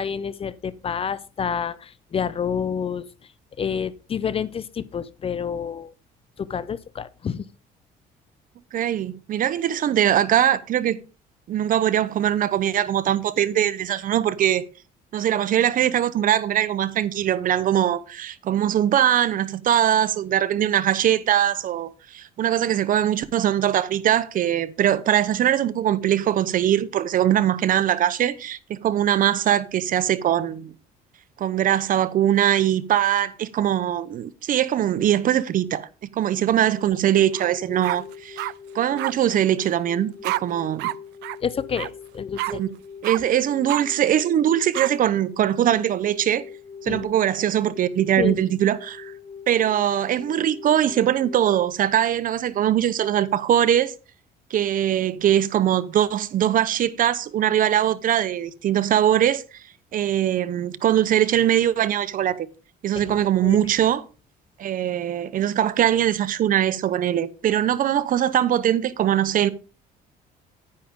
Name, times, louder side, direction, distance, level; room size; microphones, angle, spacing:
voice 1, 0.0-3.1 3.6-5.9 6.4-7.5 41.4-42.6 46.9-47.1 48.2-48.4 63.0-63.7, left 7 dB, 35° left, 0.7 m, -29 dB
voice 2, 8.7-11.0 11.5-14.6 15.1-30.7 31.4-35.9 36.1-38.5 38.7-40.9 42.5-42.7 43.0-46.4 46.8-49.1 49.5-53.9 54.5-59.4 59.9-62.5 62.8-64.0 64.6-69.5, right 11 dB, 55° right, 0.8 m, -21 dB
sound 1, 36.7-51.7, left 7 dB, 15° left, 6.9 m, -42 dB
sound 2, 37.3-37.5 37.8-38.5 39.0-39.1 40.2-40.4 40.8-41.0 41.2-41.4 41.7-41.9 42.4-42.5 43.0-43.2 43.7-43.8 44.7-44.9, right 19 dB, 85° right, 0.4 m, -28 dB
10.0 x 9.8 x 3.7 m
cardioid pair, 110°, 17 cm